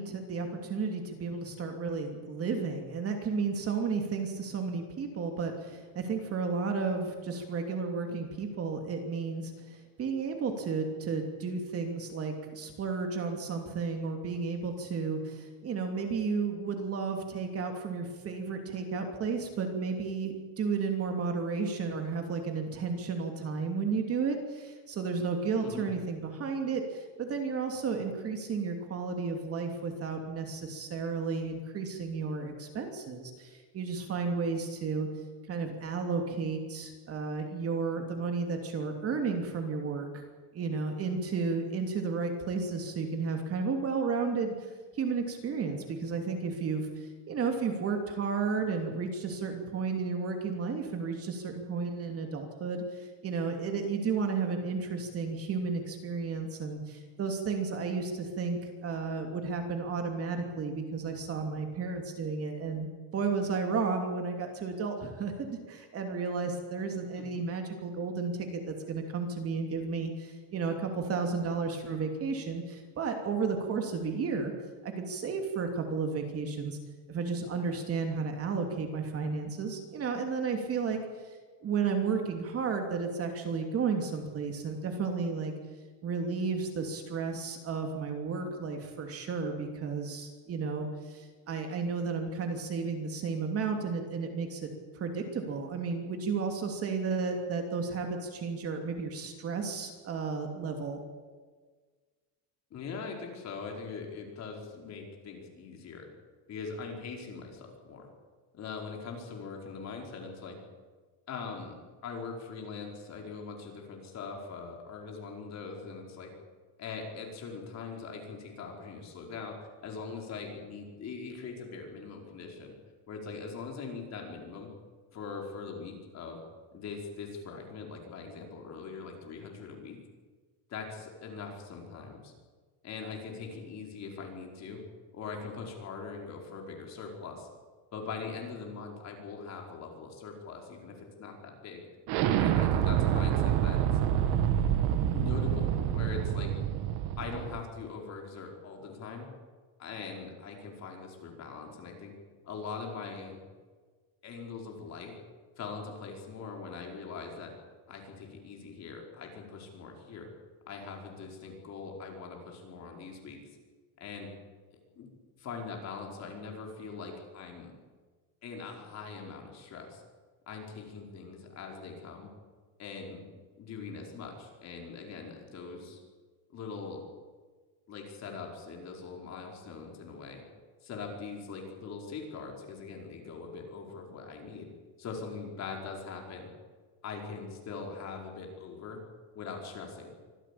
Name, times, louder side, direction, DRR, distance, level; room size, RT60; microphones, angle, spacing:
voice 1, 0.0-35.1 35.5-40.2 40.5-44.5 44.9-74.5 74.8-76.8 77.1-81.0 81.2-81.4 81.6-85.5 86.0-94.7 94.9-101.0, right 5 dB, 35° right, 4 dB, 3.0 m, -33 dB
voice 2, 102.7-106.1 106.5-108.1 108.5-110.6 111.3-111.7 112.0-116.3 116.8-119.6 119.8-122.7 123.1-124.7 125.1-126.4 126.7-130.0 130.7-132.3 132.8-134.8 135.1-137.5 137.9-141.8 142.4-143.8 145.1-146.5 147.2-149.3 149.8-152.1 152.4-153.4 154.2-155.1 155.6-157.5 157.9-160.3 160.7-163.4 164.0-164.3 164.9-165.1 165.4-167.7 168.4-170.0 170.5-172.3 172.8-173.2 173.6-176.0 176.5-177.0 177.9-180.4 180.8-184.7 185.0-186.5 187.0-189.0 189.4-190.1, left 5 dB, 40° left, 1 dB, 5.1 m, -41 dB
Explosion, 142.1-147.6, right 10 dB, 60° right, 1.9 m, -27 dB
25.0 x 16.0 x 8.7 m, 1.4 s
cardioid pair, 165°, 43 cm